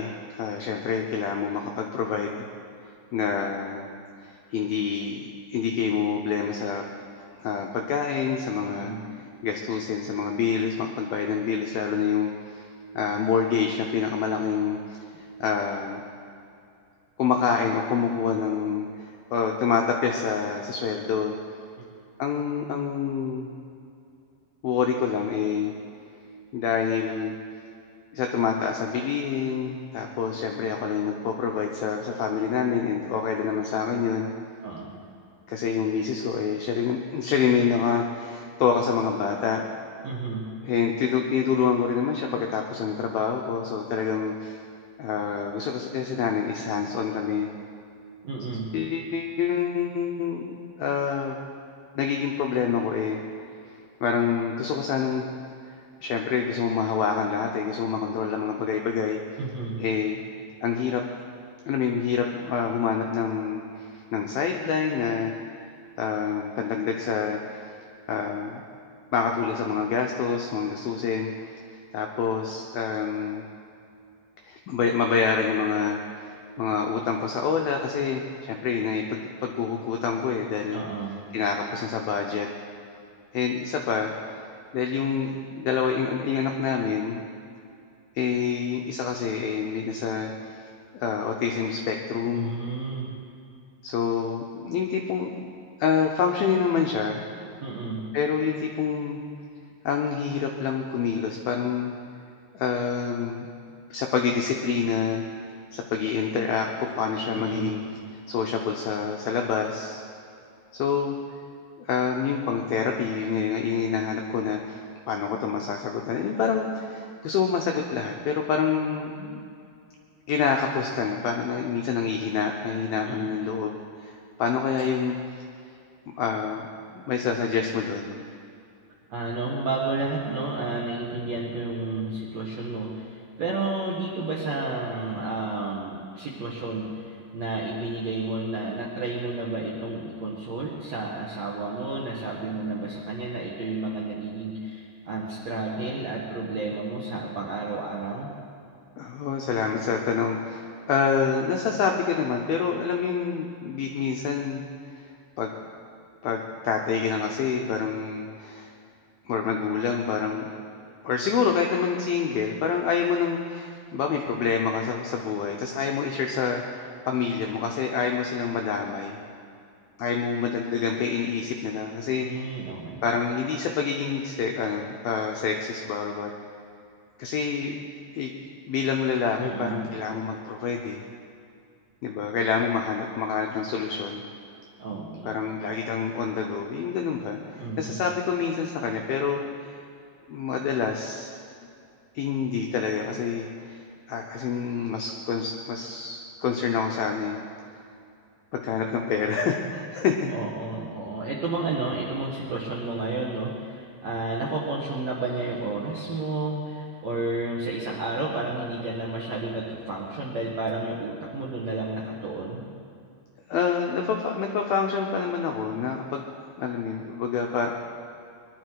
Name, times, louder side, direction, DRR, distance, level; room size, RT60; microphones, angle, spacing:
voice 1, 0.0-2.4 3.1-3.9 4.2-6.8 7.4-12.6 13.0-16.0 17.2-21.3 22.2-23.5 24.6-25.7 26.5-27.3 28.1-34.3 35.5-39.6 40.6-44.6 45.0-47.5 48.7-51.4 52.0-53.2 54.0-55.2 56.0-59.2 59.8-60.2 60.6-61.0 61.7-65.7 66.0-67.7 68.1-68.6 69.1-73.5 74.4-80.8 81.3-82.5 83.3-84.1 84.7-87.2 88.2-90.6 90.9-92.5 93.8-95.5 95.8-97.2 98.1-99.2 99.8-101.9 102.5-103.5 103.9-105.2 105.7-107.8 108.3-110.0 110.7-111.2 111.8-114.8 115.1-119.4 120.3-125.4 126.2-126.6 127.0-128.2 149.0-154.6 155.0-155.5 156.2-158.7 159.3-160.5 161.0-169.2 170.0-172.5 173.0-176.3 177.2-177.8 178.1-178.3 178.7-181.0 182.0-184.2 185.2-189.7 190.3-191.4 192.2-197.4 198.5-200.3 213.5-216.3 216.6-217.7, left 7 dB, 85° left, 2 dB, 2.1 m, -27 dB
voice 2, 8.6-9.0 34.6-35.0 40.0-40.5 48.2-48.7 59.4-59.8 80.7-81.1 92.4-93.1 97.6-98.0 107.3-107.7 123.0-123.3 129.1-148.3 172.2-173.0 179.4-179.8 184.8-185.3 187.6-188.0 200.3-212.6, right 3 dB, 70° right, -5 dB, 1.6 m, -31 dB
21.5 x 11.5 x 4.7 m, 2.4 s
omnidirectional pair, 5.3 m